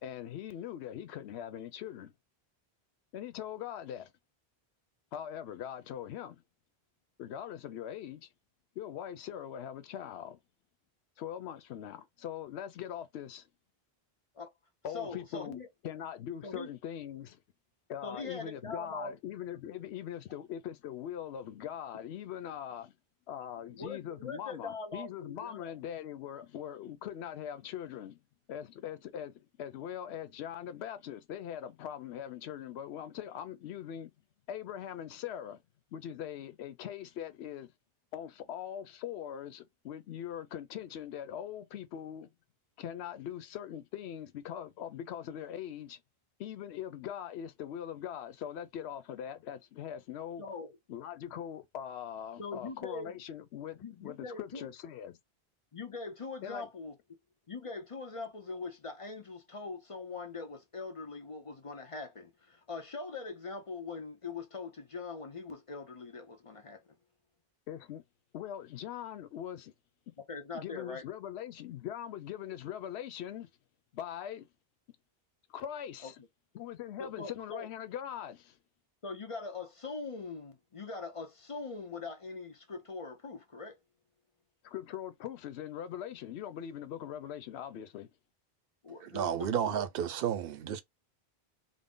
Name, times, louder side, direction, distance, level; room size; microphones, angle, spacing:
voice 1, 0.0-2.1 3.1-4.1 5.1-6.4 7.2-8.3 8.8-10.4 11.2-13.5 14.8-17.4 17.9-22.9 23.3-28.2 28.5-34.1 34.5-35.6 35.9-37.7 38.1-42.3 42.8-46.0 46.4-50.4 50.9-55.2 56.4-56.7 67.7-68.0 68.3-69.7 70.5-73.5 73.9-74.5 75.5-76.2 76.5-78.6 84.6-88.1, left 10 dB, 90° left, 0.9 m, -41 dB
voice 2, 14.9-15.7 16.4-16.7 18.0-19.1 23.7-25.7 50.4-50.8 52.4-53.1 53.8-54.7 55.7-56.9 57.5-67.0 70.3-71.1 76.0-76.1 77.0-77.7 79.0-83.8 88.8-89.9, left 4 dB, 40° left, 0.6 m, -42 dB
voice 3, 89.0-90.8, right 9 dB, 65° right, 0.8 m, -32 dB
3.7 x 2.0 x 3.7 m
omnidirectional pair, 1.1 m